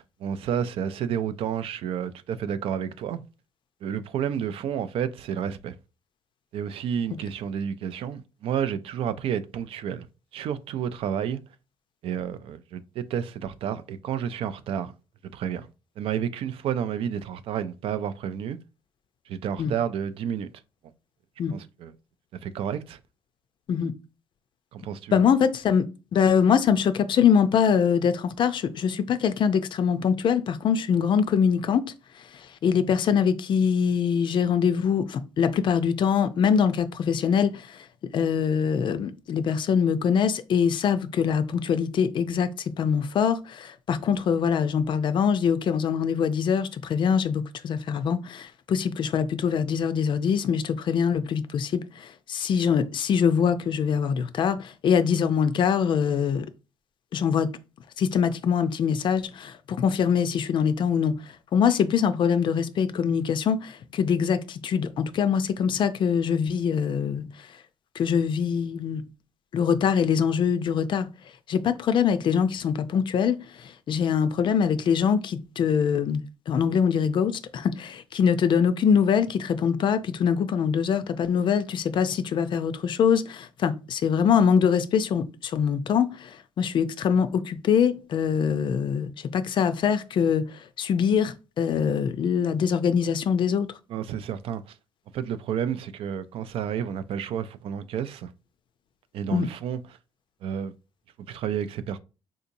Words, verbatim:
Bon, ça, c'est assez déroutant, je suis euh, tout à fait d'accord avec toi. Le, le problème de fond, en fait, c'est le respect. C'est aussi une question d'éducation. Moi, j'ai toujours appris à être ponctuel, surtout au travail, et euh, je déteste être en retard. Et quand je suis en retard, je préviens. Ça m'est arrivé qu'une fois dans ma vie d'être en retard et de ne pas avoir prévenu. J'étais en Mm, retard de dix minutes. Bon, je mm, pense que c'est tout à fait correct. mhm. Qu'en penses-tu? Bah moi, en fait, ça me, bah, moi, ça me choque absolument pas euh, d'être en retard. Je ne suis pas quelqu'un d'extrêmement ponctuel. Par contre, je suis une grande communicante. Et les personnes avec qui j'ai rendez-vous, enfin, la plupart du temps, même dans le cadre professionnel, euh, les personnes me connaissent et savent que la ponctualité exacte, c'est pas mon fort. Par contre, euh, voilà, j'en parle d'avant. Je dis, OK, on se donne rendez-vous à dix heures. Je te préviens, j'ai beaucoup de choses à faire avant. Possible que je sois là plutôt vers dix heures, dix heures dix, mais je te préviens le plus vite possible si je, si je vois que je vais avoir du retard. Et à dix heures moins le quart, euh, j'envoie t- systématiquement un petit message pour confirmer si je suis dans les temps ou non. Pour moi, c'est plus un problème de respect et de communication que d'exactitude. En tout cas, moi, c'est comme ça que je vis, euh, que je vis le retard et les enjeux du retard. J'ai pas de problème avec les gens qui sont pas ponctuels. J'ai un problème avec les gens qui te, en anglais on dirait ghost, qui ne te donnent aucune nouvelle, qui te répondent pas, puis tout d'un coup pendant deux heures t'as pas de nouvelles, tu sais pas si tu vas faire autre chose. Enfin, c'est vraiment un manque de respect sur, sur mon temps. Moi, je suis extrêmement occupée. Euh, j'ai pas que ça à faire que subir euh, la désorganisation des autres. Non, c'est certain. En fait, le problème, c'est que quand ça arrive, on n'a pas le choix, il faut qu'on encaisse. Et dans le Mm. fond, euh, il faut plus travailler avec ces personnes.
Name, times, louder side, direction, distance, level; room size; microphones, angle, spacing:
voice 1, 0.2-3.2 3.8-5.8 6.5-10.1 10.3-11.4 12.0-14.9 15.2-15.7 16.0-18.6 19.3-20.5 21.5-21.9 22.4-23.0 24.7-25.2 93.9-94.8 95.1-98.3 99.1-100.0 100.4-100.7 101.3-102.0, right 8 dB, 65° right, 0.4 m, -30 dB
voice 2, 25.1-25.9 26.1-31.8 32.6-37.8 38.1-42.5 42.8-56.5 57.1-57.5 58.0-61.2 61.5-67.3 68.0-69.0 69.5-71.1 71.5-93.7 99.3-99.5, left 7 dB, 50° left, 0.4 m, -23 dB
3.6 x 2.8 x 2.6 m
cardioid pair, 90°, 10 cm